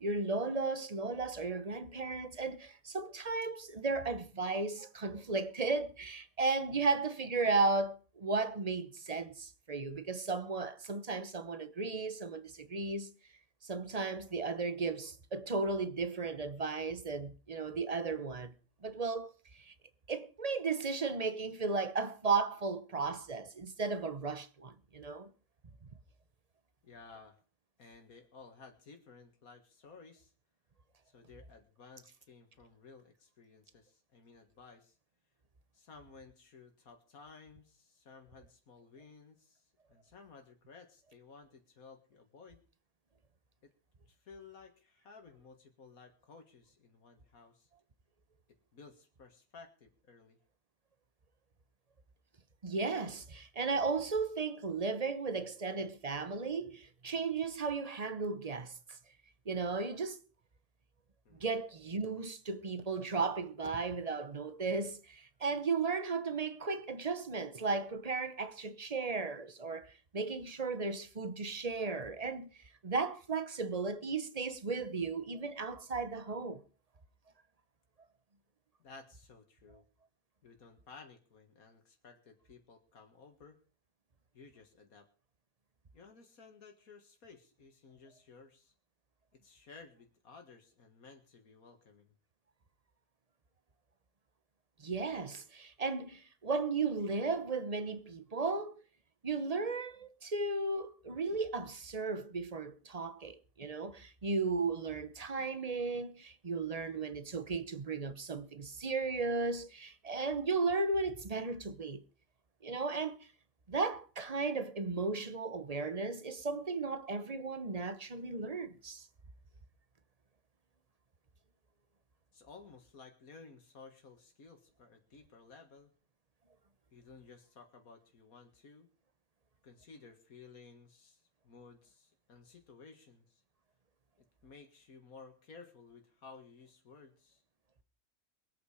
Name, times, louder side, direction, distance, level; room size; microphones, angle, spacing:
voice 1, 0.0-13.1 13.6-18.5 18.8-19.7 20.1-25.3 52.6-59.0 59.5-60.2 61.4-72.5 72.8-76.6 94.8-98.8 99.2-112.0 112.6-113.2 113.7-119.1, right 4 dB, 30° right, 0.9 m, -35 dB
voice 2, 26.8-27.4 27.8-30.3 31.1-35.0 35.7-42.6 43.6-43.7 44.1-47.7 48.5-50.4 61.3-61.5 78.8-79.9 80.4-83.6 84.3-85.1 85.9-88.7 89.3-92.1 122.3-125.9 126.9-128.9 129.6-133.4 134.4-137.4, left 4 dB, 80° left, 2.2 m, -56 dB
22.0 x 8.5 x 5.0 m
omnidirectional pair, 1.5 m